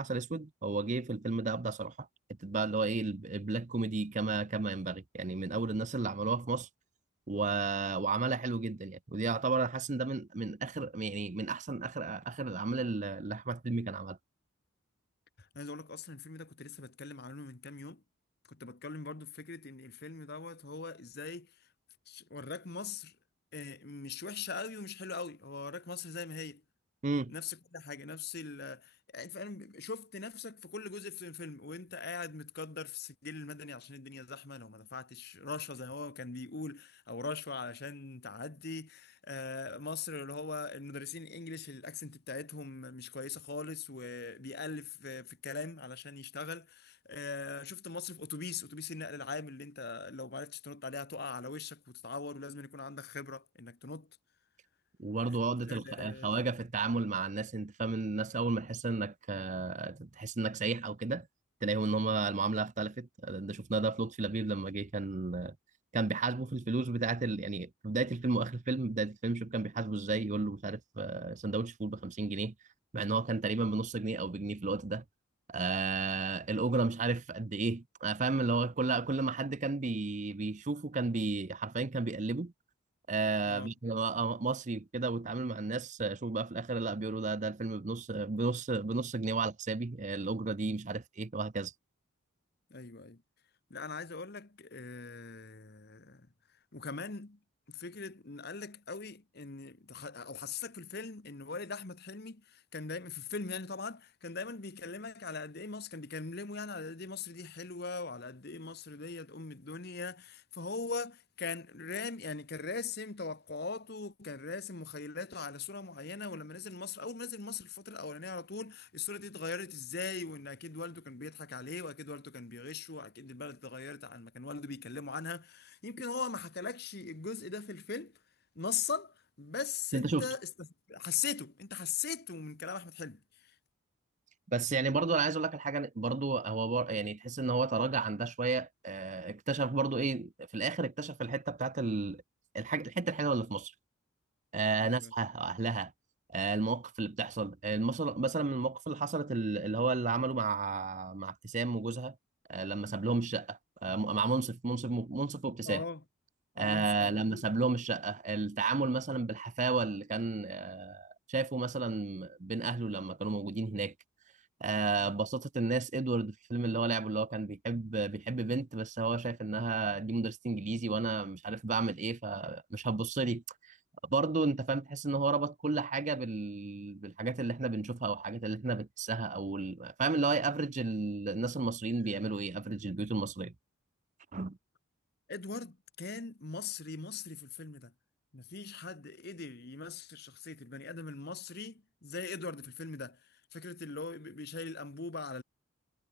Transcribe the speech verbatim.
عسل اسود هو جه في الفيلم ده ابدع صراحه، حته بقى اللي هو ايه الب- البلاك كوميدي كما كما ينبغي يعني، من اول الناس اللي عملوها في مصر و... وعملها حلو جدا يعني. ودي يعتبر انا حاسس ان ده من من اخر يعني من احسن اخر اخر الاعمال اللي اللي احمد حلمي كان عملها. عايز اقول لك اصلا الفيلم ده كنت لسه بتكلم عنه من كام يوم. كنت بتكلم برضو في فكرة ان الفيلم دوت هو ازاي وراك مصر. آه، مش وحشة قوي ومش حلوة قوي، هو وراك مصر زي ما هي، امم. نفس كل حاجة، نفس ال يعني فعلا شفت نفسك في كل جزء في الفيلم وانت قاعد متقدر في السجل المدني عشان الدنيا زحمة، لو ما دفعتش رشوة زي ما هو كان بيقول، او رشوة علشان تعدي. آه، مصر اللي هو المدرسين الانجليش الاكسنت بتاعتهم مش كويسة خالص وبيألف في في الكلام علشان يشتغل. آه، شفت مصر في اتوبيس اتوبيس النقل العام اللي انت لو ما عرفتش تنط عليها تقع على وشك وتتعور، ولازم يكون عندك خبرة انك تنط. وبرضه عقدة الخ- الخواجة في التعامل مع الناس، انت فاهم، الناس اول ما تحس انك آه، تحس انك سيح او كده، تلاقيهم ان هم المعاملة اختلفت. ده شفناه ده في لطفي لبيب لما جه كان كان بيحاسبه في الفلوس بتاعت ال... يعني في بداية الفيلم واخر الفيلم. بداية الفيلم شوف كان بيحاسبه ازاي، يقول له مش عارف آه، سندوتش فول ب خمسين جنيه، مع ان هو كان تقريبا بنص جنيه او بجنيه في الوقت ده. آه الاجره مش عارف قد ايه، انا فاهم اللي هو كل كل ما حد كان بي... بيشوفه كان بي حرفيا كان بيقلبه. آه اه بيبقى مصري كده ويتعامل مع الناس. آه، شوف بقى في الاخر لا بيقولوا ده ده الفيلم بنص بنص بنص جنيه وعلى حسابي، آه، الاجره دي مش عارف ايه وهكذا. ايوه ايوه. لا انا عايز اقول لك آه وكمان فكره ان قال لك قوي ان تخ- او حسسك في الفيلم ان والد احمد حلمي كان دايما في الفيلم، يعني طبعا كان دايما بيكلمك على قد ايه مصر، كان بيكلمه يعني على قد ايه مصر دي حلوه وعلى قد ايه مصر ديت ام الدنيا. فهو كان رام يعني كان راسم توقعاته، كان راسم مخيلاته على صوره معينه. ولما نزل مصر، اول ما نزل مصر الفتره الاولانيه على طول الصورة دي اتغيرت ازاي، وان اكيد والده كان بيضحك عليه واكيد والده كان بيغشه واكيد البلد اتغيرت عن ما كان والده بيكلمه عنها. يمكن هو ما حكالكش الجزء ده في الفيلم نصا، بس انت انت شفته. است... حسيته، انت حسيته من كلام احمد حلمي. بس يعني برضو انا عايز اقول لك الحاجه، برضو هو بر... يعني تحس ان هو تراجع عن ده شويه. آه، اكتشف برضو ايه في الاخر، اكتشف الحته بتاعت ال... الحاجه الحته الحلوه اللي في مصر. آه، ايوه ناسها اهلها. آه، المواقف اللي بتحصل، آه، المصل- مثلا من المواقف اللي حصلت ال- اللي هو اللي عمله مع مع ابتسام وجوزها. آه، لما ساب لهم الشقه، آه، مع منصف منصف منصف وابتسام. اه ومنصف آه اه لما ساب لهم الشقة، التعامل مثلا بالحفاوة اللي كان آه شايفه مثلا بين أهله لما كانوا موجودين هناك. آه بساطة الناس، إدوارد في الفيلم اللي هو لعبه، اللي هو كان بيحب بيحب بنت، بس هو شايف إنها دي مدرسة إنجليزي وأنا مش عارف بعمل إيه فمش هتبص لي. برضه أنت فاهم، تحس إن هو ربط كل حاجة بال... بالحاجات اللي إحنا بنشوفها أو الحاجات اللي إحنا بنحسها أو ال... فاهم اللي هو افريج الناس المصريين بيعملوا إيه، افريج البيوت المصرية. ادوارد كان مصري مصري في الفيلم ده. مفيش حد قدر يمثل شخصية البني آدم المصري زي ادوارد في الفيلم ده. فكرة اللي هو بي- بيشيل الأنبوبة على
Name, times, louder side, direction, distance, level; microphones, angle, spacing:
voice 1, 0.0-2.1 2.4-6.7 7.3-14.2 27.0-27.3 55.0-61.3 61.6-65.5 65.9-72.5 72.9-75.0 75.5-82.5 83.1-91.7 129.9-130.2 134.5-142.2 142.5-143.7 144.5-145.9 146.3-152.1 152.5-155.8 156.6-163.9 164.6-173.8 174.0-183.5 184.3-184.6, right 3 dB, 35° right, 0.6 m, -32 dB
voice 2, 15.4-18.0 18.5-21.5 22.1-23.1 23.5-26.6 27.3-54.1 55.7-56.4 83.5-83.7 92.7-93.2 93.7-96.3 96.7-97.4 97.7-128.2 128.5-133.2 144.8-145.1 155.6-156.0 156.6-157.5 165.0-165.1 185.3-187.9 188.3-193.2 193.5-195.4, left 4 dB, 50° left, 1.2 m, -41 dB
head